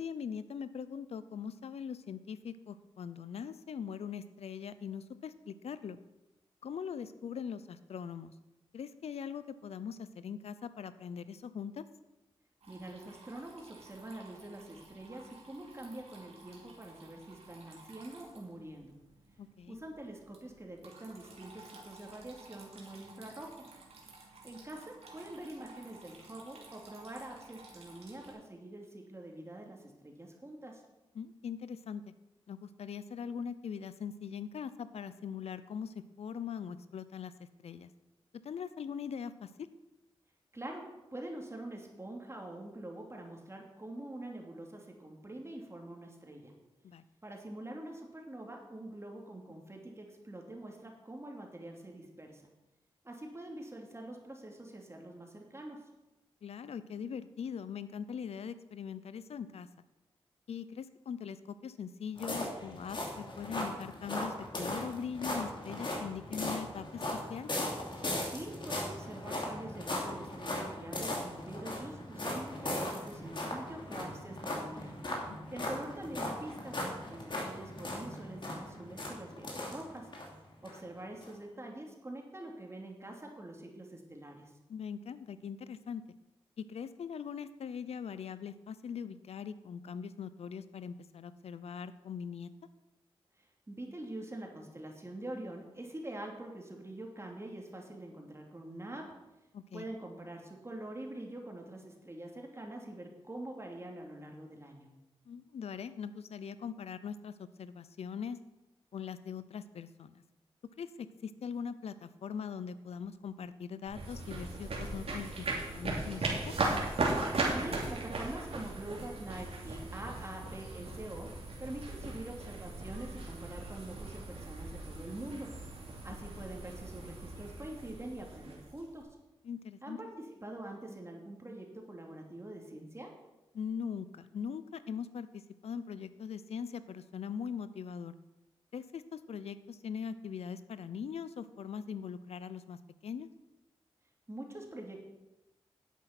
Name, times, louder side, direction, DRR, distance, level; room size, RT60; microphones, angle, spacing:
voice 1, 0.0-6.0 6.6-8.3 8.7-11.8 19.4-19.8 31.1-32.0 32.5-37.9 38.4-39.5 46.8-47.0 56.4-59.7 60.5-67.0 67.3-67.5 84.7-86.0 86.6-92.5 99.5-99.9 105.3-108.4 108.9-110.2 110.8-115.5 115.7-116.5 126.3-126.5 129.4-130.0 133.5-138.1 138.7-143.3, left 7 dB, 85° left, 14 dB, 0.6 m, -41 dB
Water tap faucet / Trickle dribble, 12.6-28.3, right 3 dB, 90° right, 2.6 m, -55 dB
voice 2, 12.7-18.9 19.7-23.6 24.4-30.8 40.5-46.5 47.2-52.4 53.0-55.9 68.2-74.9 75.5-76.8 77.1-80.1 80.6-84.4 93.7-99.1 99.7-104.9 117.4-125.5 126.0-129.1 129.8-133.1 144.3-145.0, right 1 dB, 25° right, 1 dB, 2.7 m, -45 dB
sound 1, 62.2-80.3 80.6-80.8 81.2-81.3, left 1 dB, 50° left, 2.9 m, -38 dB
sound 2, 113.9-129.0, right 2 dB, 70° right, 3.0 m, -38 dB
10.5 x 8.3 x 5.9 m, 0.99 s
cardioid pair, 55°, 10 cm